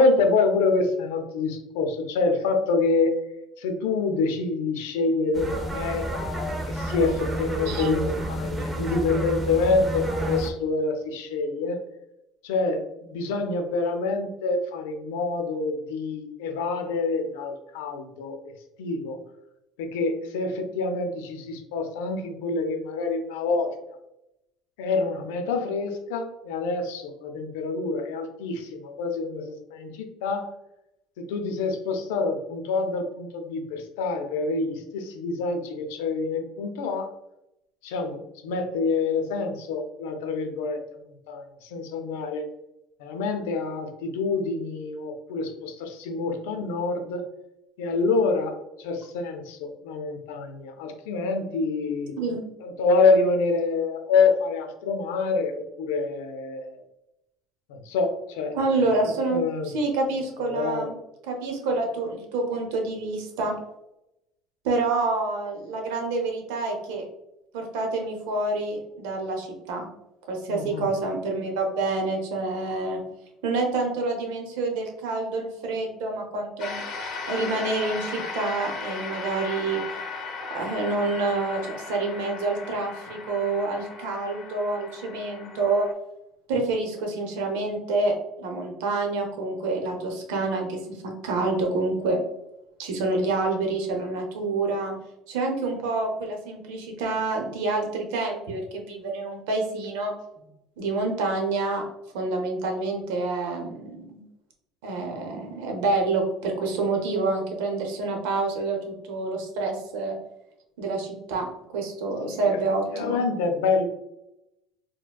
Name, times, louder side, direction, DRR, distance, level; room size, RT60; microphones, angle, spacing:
voice 1, 0.0-3.2 3.6-11.8 12.4-18.5 18.8-19.2 19.8-23.7 24.8-30.5 31.2-37.1 37.8-42.5 43.0-47.2 47.8-52.2 52.6-56.8 57.7-58.6 59.2-59.7 60.4-60.9 70.5-71.0 112.3-112.6 112.9-113.8, left 3 dB, 90° left, 5 dB, 0.5 m, -26 dB
sound 1, 5.3-10.5, right 1 dB, 20° right, 0.6 m, -30 dB
voice 2, 58.5-60.9 61.2-63.5 64.6-67.1 67.5-69.9 70.3-73.0 73.4-76.8 77.3-80.0 80.5-85.9 86.5-92.2 92.8-94.9 95.3-100.5 100.8-101.8 102.1-104.2 104.8-110.2 110.8-111.5 111.7-113.2, right 3 dB, 85° right, 2 dB, 0.7 m, -27 dB
sound 2, 76.6-85.9, left 4 dB, 50° left, 0.7 m, -36 dB
4.2 x 2.1 x 2.3 m, 0.87 s
supercardioid pair, 95°, 0 cm